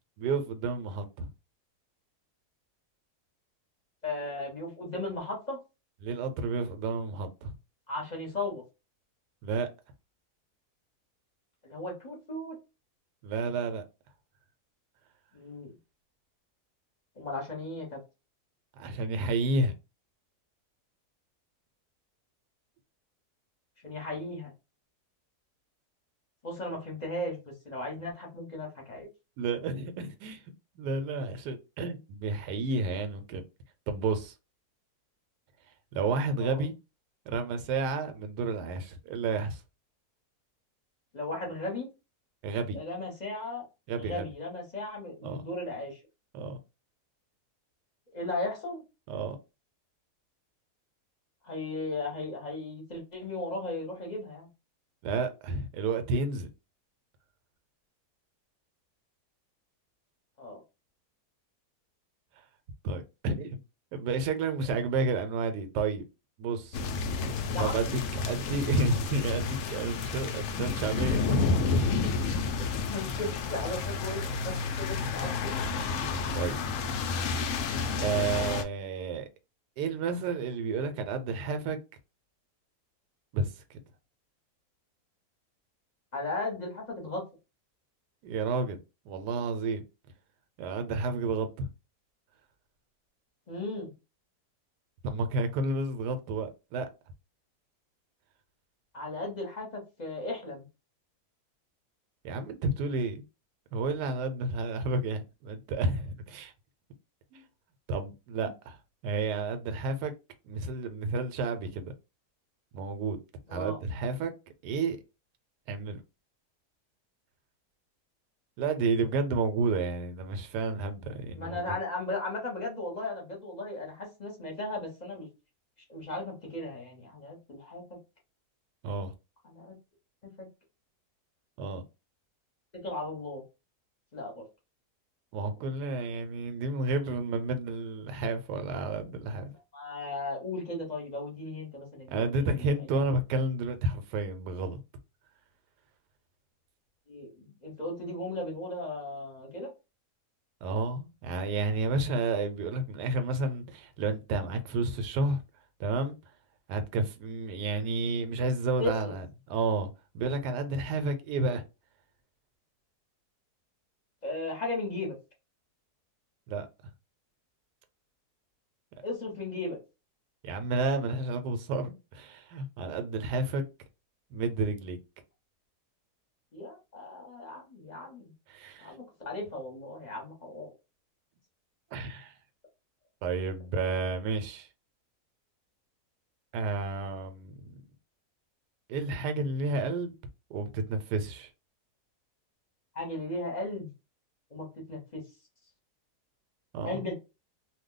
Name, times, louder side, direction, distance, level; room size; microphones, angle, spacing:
voice 1, 0.2-1.3 6.0-7.5 9.4-9.7 13.2-13.8 18.8-19.7 29.4-30.4 30.8-33.4 33.9-34.3 35.9-36.7 37.3-39.6 42.4-42.8 43.9-44.3 45.2-45.4 46.3-46.6 49.1-49.4 55.0-56.5 62.8-63.6 63.9-66.0 66.4-66.8 67.6-71.5 76.0-76.6 78.0-79.2 79.8-81.8 83.3-83.8 88.2-88.8 89.1-89.8 90.6-91.7 95.0-96.9 102.2-103.2 103.7-106.5 107.3-107.4 107.9-108.8 109.0-110.1 110.4-111.9 112.7-113.2 113.5-114.3 114.6-115.0 115.7-116.0 118.6-121.8 128.8-129.1 131.6-131.8 135.3-139.5 142.1-144.8 150.6-155.4 155.8-156.2 156.7-159.9 160.1-161.6 166.5-166.7 170.4-173.6 174.3-175.0 178.5-178.9 181.9-182.3 183.2-184.7 186.5-187.8 188.9-190.2 190.5-191.5 196.7-197.0, right 3 dB, 85° right, 1.2 m, -31 dB
voice 2, 4.0-5.6 7.9-8.6 11.6-12.6 15.3-15.7 17.2-18.0 23.8-24.5 26.4-27.4 27.6-29.1 36.4-36.6 41.1-41.9 42.7-43.6 44.0-46.0 48.1-48.8 51.4-54.5 60.4-60.6 67.5-68.0 72.6-75.5 86.1-87.2 93.5-93.9 98.9-100.7 113.5-113.8 121.3-125.3 125.9-128.0 129.4-129.8 130.2-130.5 132.7-133.4 134.1-134.5 135.4-135.5 139.7-142.9 147.1-149.7 158.8-159.1 164.2-165.1 169.0-169.8 176.5-178.3 178.8-180.7 192.9-193.9 194.5-195.2 196.8-197.1, left 2 dB, 30° left, 0.9 m, -36 dB
sound 1, 66.7-78.6, left 4 dB, 70° left, 0.8 m, -30 dB
2.6 x 2.3 x 3.7 m
omnidirectional pair, 1.7 m